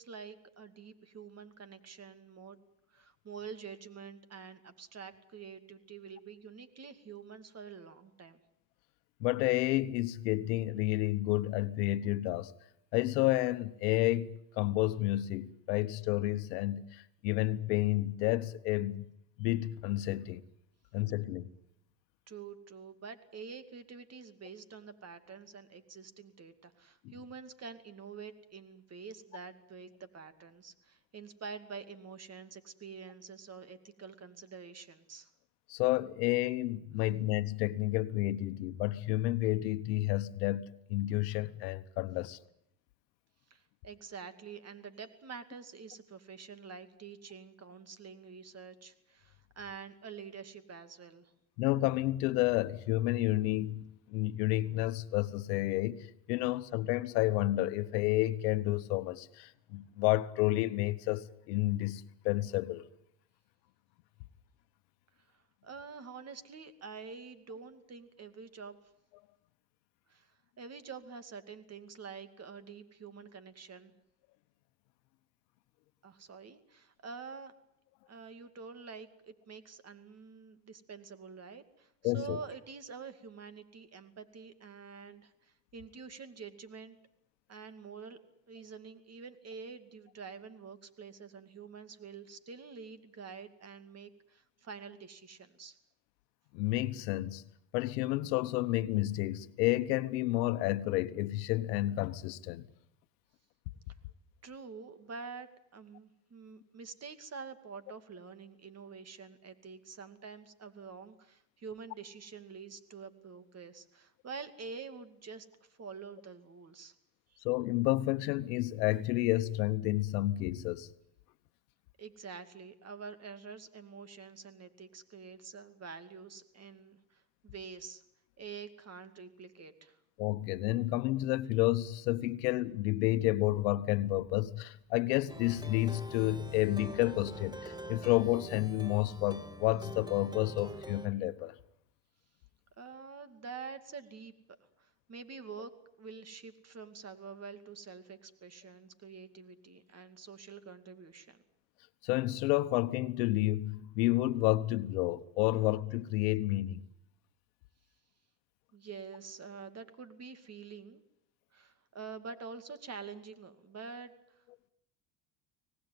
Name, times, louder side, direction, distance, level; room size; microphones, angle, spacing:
voice 1, 0.0-2.6 2.9-8.4 22.3-35.3 43.5-51.3 65.2-68.8 70.1-70.3 70.6-73.9 76.0-77.5 78.1-87.0 87.5-88.2 88.5-95.8 104.4-116.9 117.3-117.4 122.0-128.0 128.4-130.0 142.8-144.3 144.8-145.7 146.0-151.4 158.7-161.0 161.5-164.4, right 5 dB, 30° right, 2.5 m, -47 dB
voice 2, 9.2-12.5 12.9-19.0 19.4-20.4 20.9-21.5 27.0-27.1 35.7-42.4 51.6-62.8 82.0-82.4 96.5-97.4 97.7-102.7 117.4-120.9 130.2-141.5 152.0-156.8, left 17 dB, 75° left, 1.3 m, -30 dB
Plucked string instrument, 135.3-141.1, right 1 dB, 10° right, 1.8 m, -45 dB
24.5 x 19.0 x 9.5 m
supercardioid pair, 95°, 49 cm